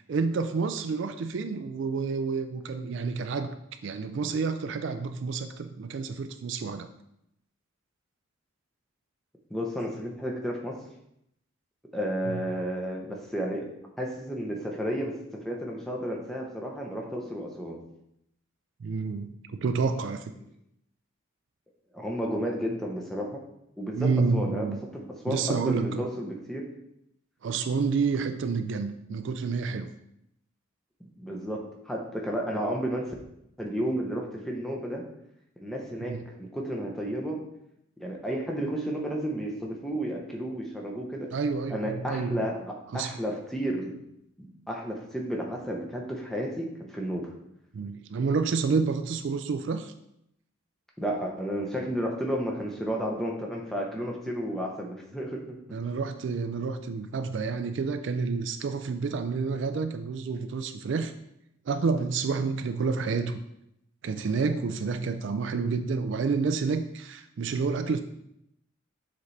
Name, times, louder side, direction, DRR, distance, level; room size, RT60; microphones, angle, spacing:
voice 1, 0.1-3.6 3.8-6.9 12.3-12.4 18.8-20.3 23.9-24.8 25.3-26.1 27.4-29.9 36.0-36.3 41.3-42.4 42.9-43.1 47.7-49.9 55.7-61.1 61.7-63.4 64.0-68.0, right 4 dB, 60° right, 8 dB, 0.3 m, -29 dB
voice 2, 9.5-10.8 11.9-17.8 21.9-23.4 23.8-24.7 25.2-26.7 31.2-33.1 33.6-35.0 35.6-37.4 38.0-41.3 41.7-44.0 44.4-47.3 51.0-55.6, equal, ahead, -1 dB, 0.7 m, -32 dB
7.2 x 4.0 x 3.2 m, 0.79 s
head